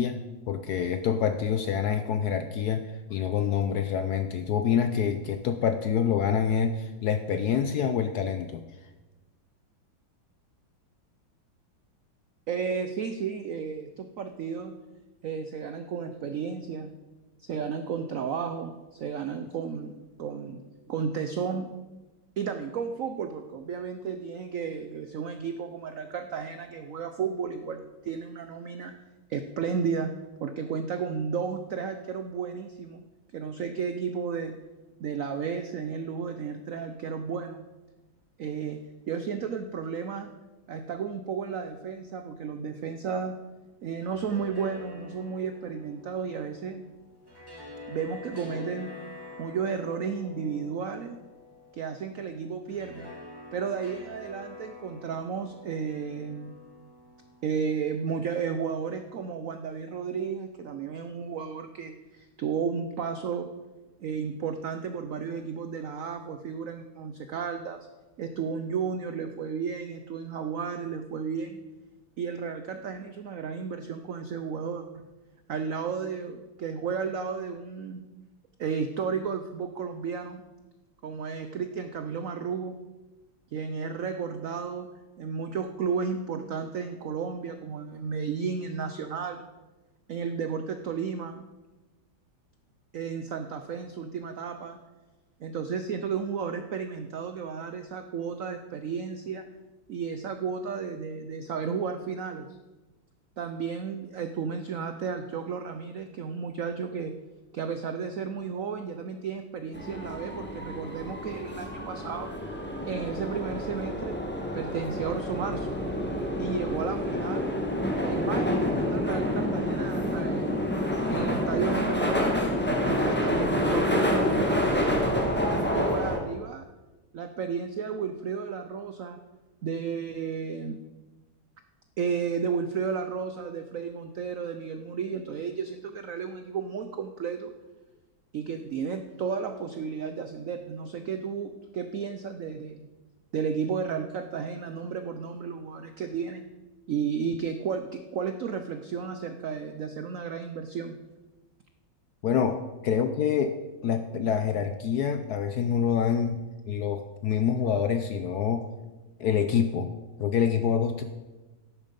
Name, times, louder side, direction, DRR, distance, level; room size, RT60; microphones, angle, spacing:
voice 1, 0.0-8.6 152.2-158.7 159.2-159.9 160.2-161.0, left 7 dB, 70° left, 9 dB, 0.9 m, -27 dB
voice 2, 12.5-14.7 15.2-16.9 17.4-20.6 20.9-21.7 22.4-28.9 29.3-30.1 30.4-33.0 33.3-34.5 35.0-37.6 38.4-38.8 39.1-40.3 40.7-43.3 43.8-46.8 47.9-48.9 49.4-51.2 51.7-53.1 53.5-56.6 57.4-63.5 64.0-67.9 68.2-71.6 72.2-74.8 75.5-78.0 78.6-80.4 81.0-82.8 83.5-84.9 85.2-89.4 90.1-91.4 92.9-94.8 95.4-99.4 99.9-102.6 103.4-107.1 107.5-112.3 112.9-114.2 114.5-115.8 116.4-117.5 118.0-120.6 121.1-122.3 122.7-125.3 125.7-126.7 127.1-129.2 129.6-130.8 132.0-137.5 138.3-142.9 143.3-146.4 146.9-151.0, right 6 dB, 85° right, 8 dB, 0.7 m, -33 dB
sound 1, 43.8-59.0, left 3 dB, 10° right, 2.0 m, -47 dB
sound 2, 109.7-126.2, left 1 dB, 5° left, 1.0 m, -28 dB
11.0 x 9.0 x 5.2 m, 1.2 s
omnidirectional pair, 2.2 m